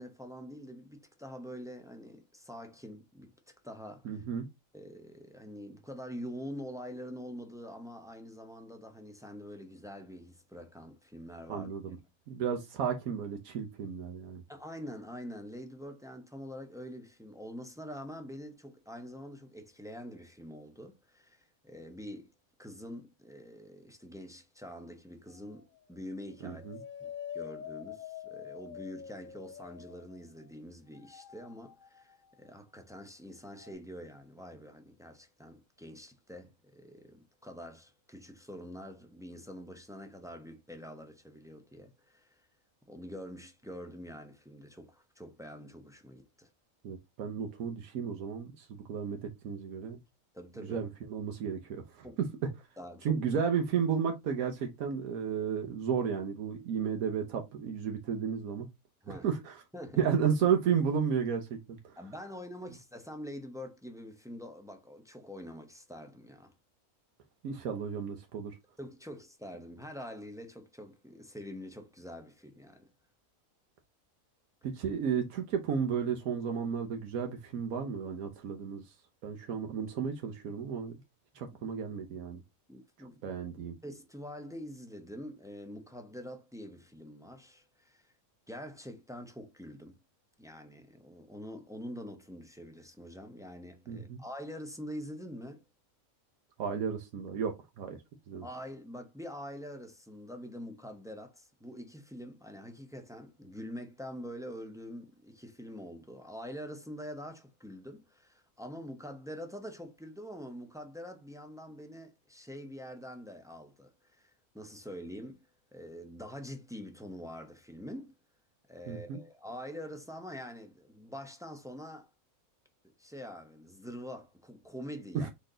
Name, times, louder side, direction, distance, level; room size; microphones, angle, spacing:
voice 1, 0.0-4.2 4.7-11.7 14.5-22.3 22.6-26.6 27.0-42.4 42.9-46.5 50.3-50.8 52.0-52.2 52.8-53.2 59.0-59.3 59.7-60.1 62.0-66.5 68.8-72.9 81.4-81.5 82.7-83.4 83.8-88.1 88.5-90.0 90.4-95.6 98.4-115.4 115.7-118.2 118.7-122.1 123.0-125.3, equal, 5° right, 0.4 m, -45 dB
voice 2, 4.0-4.4 11.5-12.0 12.3-14.4 26.4-26.8 46.8-50.0 50.7-52.0 53.0-58.7 59.1-59.5 60.0-61.9 67.4-68.5 74.6-78.8 79.2-80.9 81.3-82.4 83.2-83.7 93.9-94.2 96.6-98.0 98.3-98.5 118.9-119.2, right 7 dB, 90° right, 1.2 m, -33 dB
sound 1, 25.3-25.9 26.3-30.4 30.9-32.3 33.6-33.7, left 9 dB, 50° left, 0.6 m, -46 dB
4.1 x 3.2 x 3.7 m
omnidirectional pair, 1.5 m